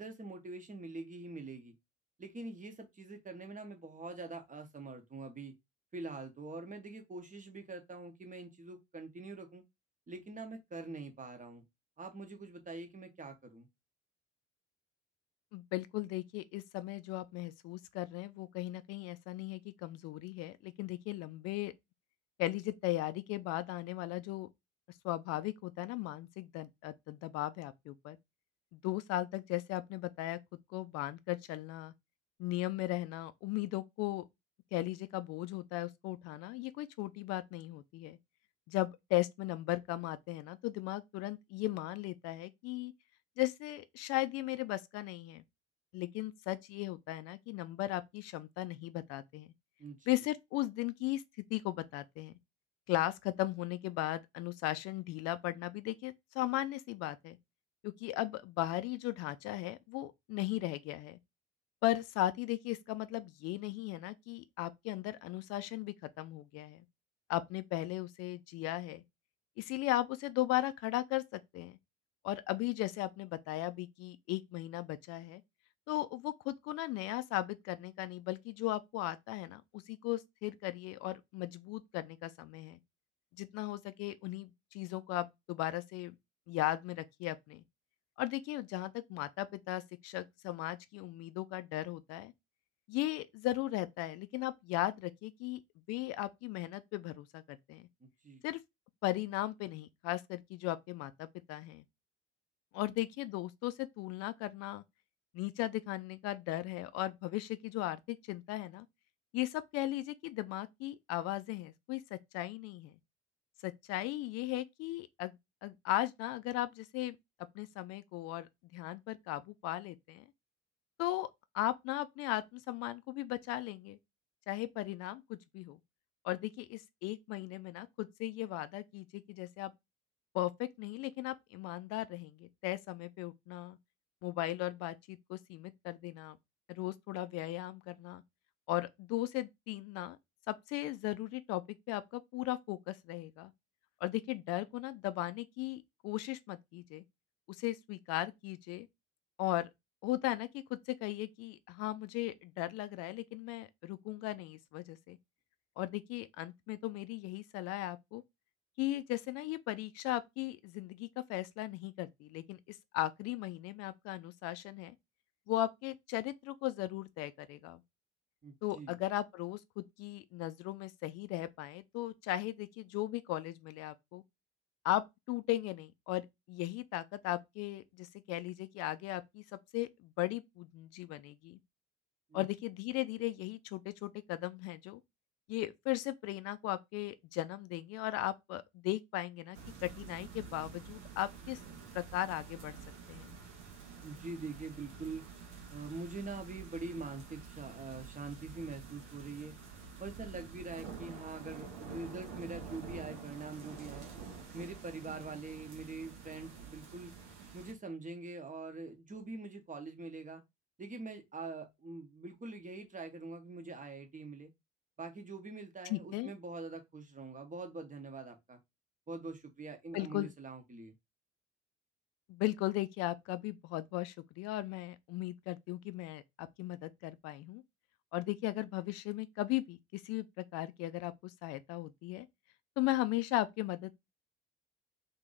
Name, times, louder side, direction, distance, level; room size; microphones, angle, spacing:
voice 1, 0.0-1.7 2.2-5.5 5.9-9.6 10.1-11.6 12.0-13.7 49.8-50.0 98.0-98.4 168.4-169.0 182.3-182.4 194.0-195.2 195.7-199.5 200.0-204.1 204.5-207.1 207.5-210.4 210.8-214.5 215.0-218.6 219.1-220.9, right 3 dB, 20° right, 0.9 m, -44 dB
voice 2, 15.5-21.7 22.4-24.5 25.0-28.2 28.7-30.4 30.7-31.9 32.4-34.2 34.7-38.2 38.7-42.9 43.4-45.4 45.9-49.5 50.1-51.2 51.5-52.3 52.9-57.4 57.8-61.2 61.8-66.8 67.3-69.0 69.6-71.8 72.2-75.4 75.9-82.8 83.4-86.1 86.5-87.6 88.2-92.3 92.9-95.6 95.9-97.9 98.4-98.6 99.0-101.8 102.7-104.8 105.3-108.9 109.3-112.9 113.6-115.3 115.6-117.2 117.5-120.2 121.0-121.3 121.5-124.0 124.5-125.8 126.2-129.7 130.3-133.8 134.2-136.4 136.7-138.2 138.7-140.2 140.5-143.5 144.0-147.0 147.5-148.9 149.4-149.7 150.0-155.2 155.8-158.2 158.8-164.9 165.5-167.8 168.6-174.2 174.8-181.6 182.3-185.0 185.5-191.6 191.9-192.8 193.1-193.4 215.9-216.3 219.9-220.3 222.3-227.6 228.1-232.3 232.8-234.0, left 16 dB, 50° left, 0.4 m, -37 dB
sound 1, 189.5-207.7, right 5 dB, 75° right, 0.9 m, -48 dB
2.9 x 2.7 x 3.7 m
figure-of-eight pair, 50°, 34 cm